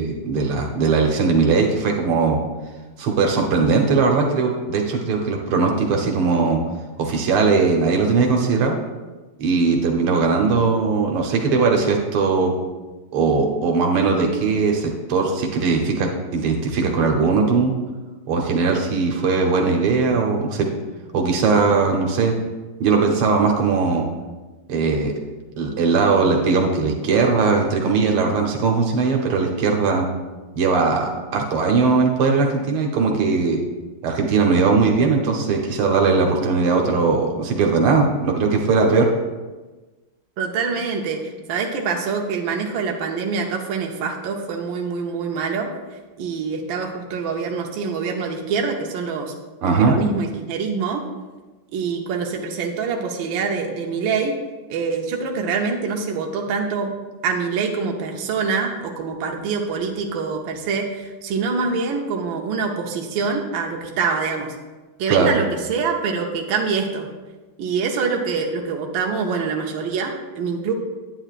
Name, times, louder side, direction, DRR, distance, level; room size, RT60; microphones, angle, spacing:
voice 1, 0.0-2.4 3.0-6.6 7.0-8.8 9.4-12.5 13.1-17.7 18.3-20.7 21.1-22.3 22.8-24.1 24.7-25.1 25.6-30.1 30.6-33.6 34.0-39.1 49.6-50.0 65.1-65.4, right 4 dB, 85° right, 1 dB, 2.0 m, -19 dB
voice 2, 40.4-45.7 46.2-49.3 49.6-51.0 51.7-54.3 54.7-56.9 57.2-64.5 65.0-67.1 67.6-70.7, right 5 dB, 65° right, 1 dB, 1.5 m, -25 dB
9.9 x 9.8 x 2.5 m, 1.2 s
omnidirectional pair, 2.4 m